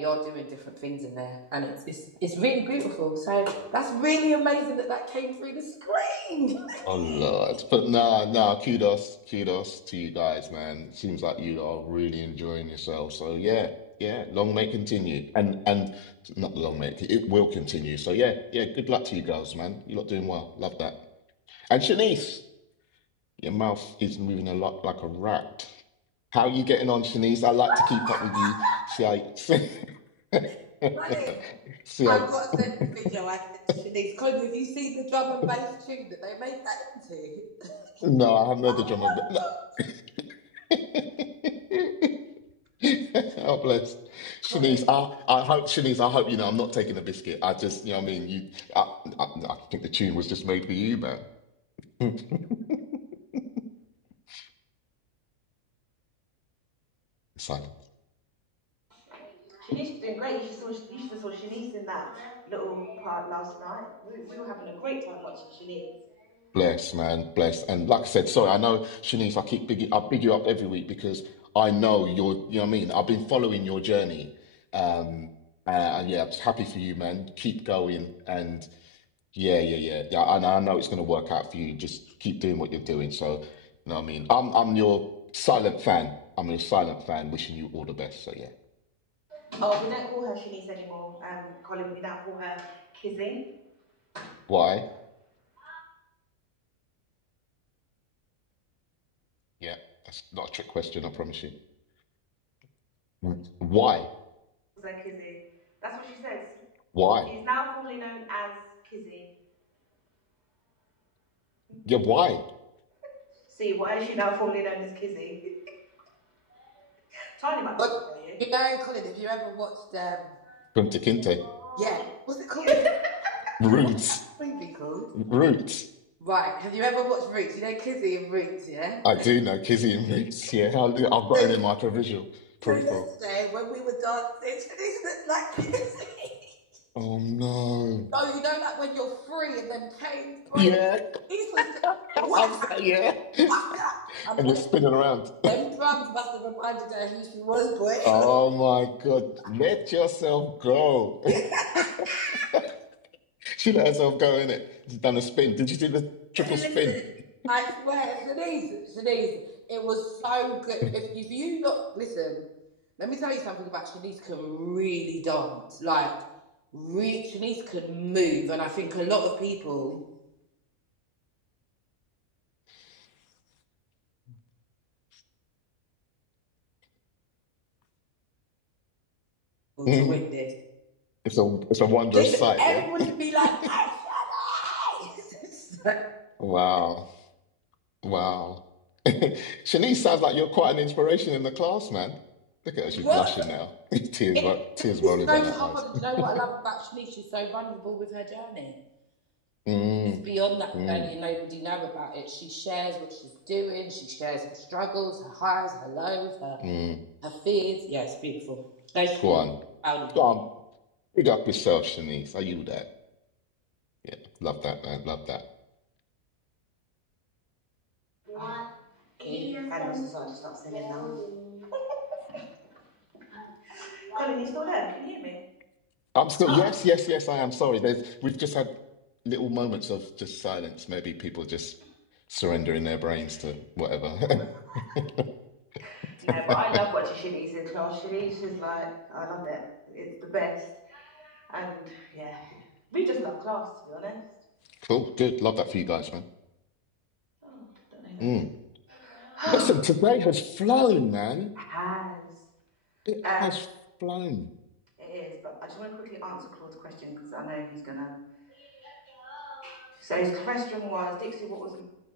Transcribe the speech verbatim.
You're doing different things in there, and it's, it's it's really beautiful. So that's really amazing that that came through the screen. Oh Lord, but nah, nah. Kudos, kudos to you guys, man. It seems like you are really enjoying yourself. So yeah, yeah. Long may it continue, and and not long may it, it will continue. So yeah, yeah. Good luck to you girls, man. You're not doing well. Love that. And Shanice, your mouth is moving a lot like a rat. How are you getting on, Shanice? I like to keep up with you. See how see, see how I've got to send the video out to Shanice. Because have you seen the drum and bass tune that they made that into? No, I haven't heard the drum and bass. Oh bless. Shanice, I, I hope Shanice, I hope you know I'm not taking a biscuit. I just, you know what I mean, you I, I, I think the tune was just made for you, man. Silence. Shanice was doing great. You should, saw, you should have saw Shanice in that little part last night. We, we were having a great time watching Shanice. Bless, man, bless. And like I said, sorry, I know, Shanice, I keep big, I big you up every week because I know you're, you know what I mean? I've been following your journey. Um, uh, and yeah, I'm just happy for you, man. Keep going. And yeah, yeah, yeah. yeah I, I know it's going to work out for you. Just keep doing what you're doing. So, you know what I mean? I'm, I'm your silent fan. I'm a silent fan, wishing you all the best, so yeah. Oh, we don't call her Shanice anymore, um, Colin, we now call her Kizzy. Why? Yeah, that's not a trick question, I promise you. Why? Kizzy. That's what she says. Why? She's now formally known as Kizzy. Yeah, why? See, why is she now formally known as Kizzy? Tiny much. But, you know, Colin, have you ever watched um Kunta Kinte? Yeah. What's it called? Roots. What's it called? Roots. Right. Have you ever watched Roots? You know Kizzy and Roots, yeah? I do know Kizzy and Roots, yeah. I've got it in my provisional. So yesterday, when we were dancing, Shanice looked like Kizzy. Oh no. Oh, you know, like when you're free and then chains break? Yeah. Like, yeah. And you're spinning around. Them drums must have reminded her who she was, boy. Oh my God. Let yourself go. She let herself go, innit? She's done a spin. Did you do the triple spin? I swear, Shanice, Shanice, it was so good. If, if you look, listen, let me tell you something about Shanice can really dance. Like, Re Shanice can move, and I think a lot of people. Mm. Witness. It's a it's a wondrous sight. Everyone would be like, wow, wow. Shanice sounds like you're quite an inspiration in the class, man. Look at her, she's what? Blushing now. tears, it, tears rolling down her eyes. You know what I love about Shanice? She's so vulnerable with her journey. Mm. It's beyond that mm. journey and nobody knows about it. She shares what she's doing. She shares her struggles, her highs, her lows, her, mm. her fears. Yeah, it's beautiful. Thank Go on. Go on. Big up yourself, Shanice. Are you that? Yeah, love that, man. Love that. What? Okay, I also decided to stop singing now. Colin, you still there? Can you hear me? I'm still, oh. yes, yes, yes, I am. Sorry, There's, we've just had little moments of just silence. Maybe people just surrendering their brains to whatever. Yeah, but I love watching Shanice in class. Shanice is like, I love it. It's the best. And yeah, we just love class, to be honest. Cool, good. Love that for you guys, man. Oh, don't know. Mm. Listen, today has flown, man. It has. It um, has flown. It is, but I just want to quickly answer Claude's question because I know he's going to. So his question was, Dixie, what was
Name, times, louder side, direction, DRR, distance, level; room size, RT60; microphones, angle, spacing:
voice 1, 0.0-7.3 27.7-29.0 30.9-31.3 32.1-32.7 33.0-33.4 33.8-37.8 38.7-39.5 44.5-44.8 117.8-117.9 118.5-120.3 121.8-122.0 122.3-122.7 123.8-123.9 124.4-125.1 126.2-129.2 131.3-131.5 132.6-136.3 138.1-140.7 141.3-141.6 142.2-142.4 143.5-143.9 144.2-144.6 145.4-148.2 151.3-152.5 156.4-157.0 157.5-159.3 159.7-162.4 163.0-166.1 166.7-170.0 179.8-180.5 182.1-182.3 182.6-185.9 192.9-193.4 195.0-198.7 200.2-206.6 207.2-208.6 208.9-209.4 209.8-210.3, right 2 dB, 45° right, 2 dB, 1.2 m, -29 dB
voice 2, 6.8-13.7 14.0-20.9 21.5-22.4 23.4-25.7 26.3-28.5 29.0-29.8 30.3-30.5 30.8-32.2 32.8-32.9 38.0-39.4 39.8-39.9 40.7-42.1 42.8-51.2 52.0-52.4 52.7-52.8 53.3-53.4 54.3-54.5 57.4-57.7 66.5-71.2 71.5-74.3 74.7-75.3 75.7-78.6 79.3-83.5 83.9-85.0 85.3-88.5 94.5-94.8 99.6-99.8 100.1-101.5 103.2-104.0 106.9-107.3 111.9-112.4 120.8-121.4 123.6-124.2 125.1-125.9 129.0-132.2 132.6-133.0 137.0-138.1 140.5-141.0 141.6-143.5 144.1-145.5 148.0-151.3 151.8-151.9 152.5-152.6 153.4-154.6 154.9-156.0 156.3-157.0 160.8-160.9 179.9-180.2 181.2-182.8 186.4-187.0 188.0-188.6 189.0-192.1 192.8-193.7 193.9-194.6 194.8-195.7 199.7-200.2 200.7-201.1 206.6-207.0 209.2-209.5 210.2-210.4 211.1-212.8 214.0-214.2 214.4-215.4 226.1-228.7 229.3-231.7 232.3-234.4 235.0-235.3 244.9-246.2 248.2-248.5 249.5-251.5 253.1-253.6 254.0-254.5, left 8 dB, 80° left, 13 dB, 1.1 m, -25 dB
voice 3, 58.9-65.9 66.3-66.4 89.3-93.4 94.1-94.4 95.6-95.8 104.8-105.4 105.8-106.4 107.3-108.6 108.8-109.2 113.0-113.1 113.5-115.5 116.6-118.3 120.5-120.6 121.4-122.0 122.6-123.9 124.4-125.0 218.3-218.7 219.2-222.4 223.2-225.4 226.5-226.6 233.3-233.4 234.7-235.0 235.8-239.6 239.9-242.6 242.9-244.2 247.4-248.4 248.9-249.7 251.6-252.3 253.2-253.6 255.0-258.1 258.5-261.8, right 1 dB, 30° right, -2 dB, 2.8 m, -33 dB
13.5 x 4.8 x 8.2 m, 0.87 s
omnidirectional pair, 1.5 m